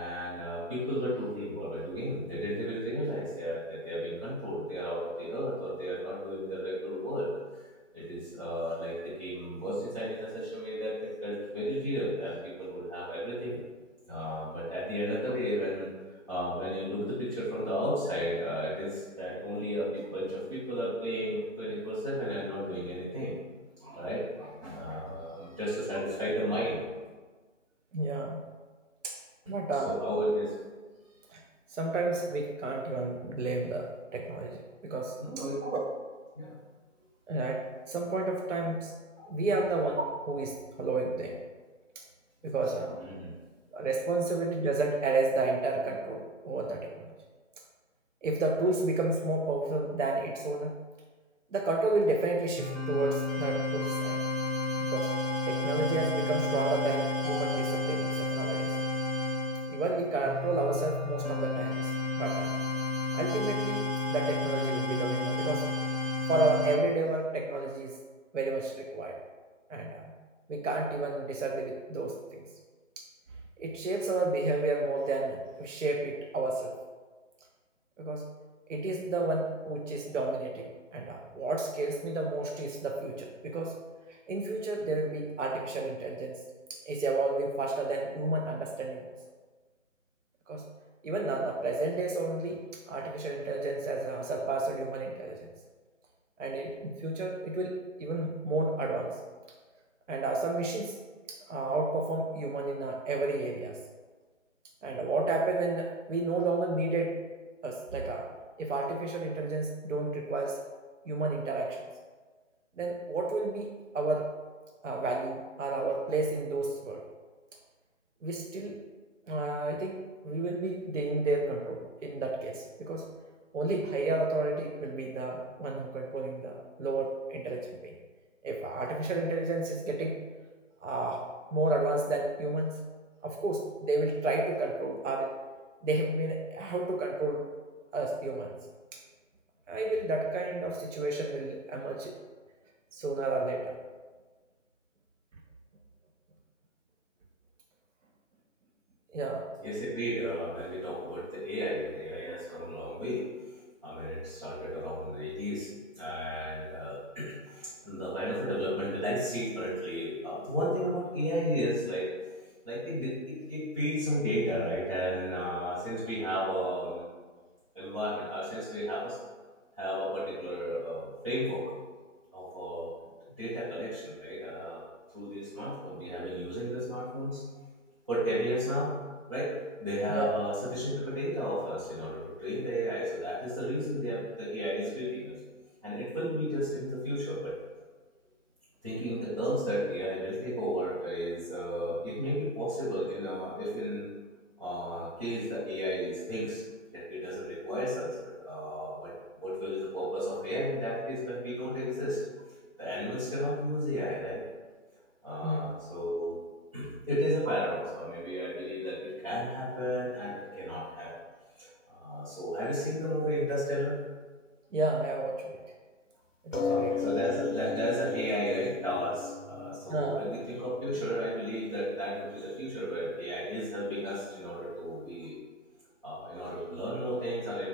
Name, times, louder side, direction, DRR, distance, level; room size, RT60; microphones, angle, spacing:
voice 1, 0.0-7.3 7.9-13.6 14.1-15.9 16.3-23.4 23.8-26.8 29.8-30.5 35.2-35.6 36.4-36.5 39.2-39.3 42.5-42.6 43.0-43.3 149.6-153.2 153.8-162.1 162.6-167.1 167.7-169.2 169.8-171.8 172.3-172.9 173.4-174.8 175.1-177.4 178.1-178.9 179.3-179.5 179.8-185.4 185.8-187.5 188.8-194.1 194.6-196.6 196.9-199.1 199.4-202.2 202.8-204.4 205.2-206.4 206.7-211.1 211.6-214.0 216.7-225.4 226.0-227.7, equal, 25° right, -14 dB, 0.8 m, -33 dB
voice 2, 27.9-28.4 29.0-29.2 29.5-29.9 31.3-31.4 31.7-33.9 34.1-35.1 35.6-35.8 37.3-37.6 37.9-38.9 39.3-41.4 42.0-42.1 42.4-43.0 43.7-47.1 48.2-50.8 51.5-54.2 54.8-55.1 55.5-58.7 59.7-62.6 63.1-65.7 66.3-68.0 68.3-69.2 69.7-70.1 70.5-72.4 73.6-76.7 78.0-78.3 78.7-83.8 84.1-86.4 86.7-89.1 90.5-90.7 91.0-95.5 96.4-99.1 100.1-101.0 101.3-103.8 104.8-107.2 107.6-108.3 108.6-110.6 111.1-111.8 112.8-114.3 114.8-117.0 118.2-118.8 119.3-123.0 123.5-128.0 128.4-130.2 130.8-131.2 131.5-132.8 133.2-135.3 135.8-137.4 137.9-138.6 138.9-139.0 139.7-142.1 142.9-143.7 149.1-149.5 180.1-180.4 205.4-205.7 214.7-215.6 216.4-217.1 219.9-220.2, right 2 dB, 70° right, 1 dB, 0.5 m, -31 dB
sound 1, 52.6-66.8, left 3 dB, ahead, 0.3 m, -32 dB
sound 2, 216.5-221.5 222.3-222.4 222.7-222.8, left 6 dB, 70° left, 0.6 m, -35 dB
3.5 x 2.2 x 4.0 m, 1.4 s
figure-of-eight pair, 160°, 39 cm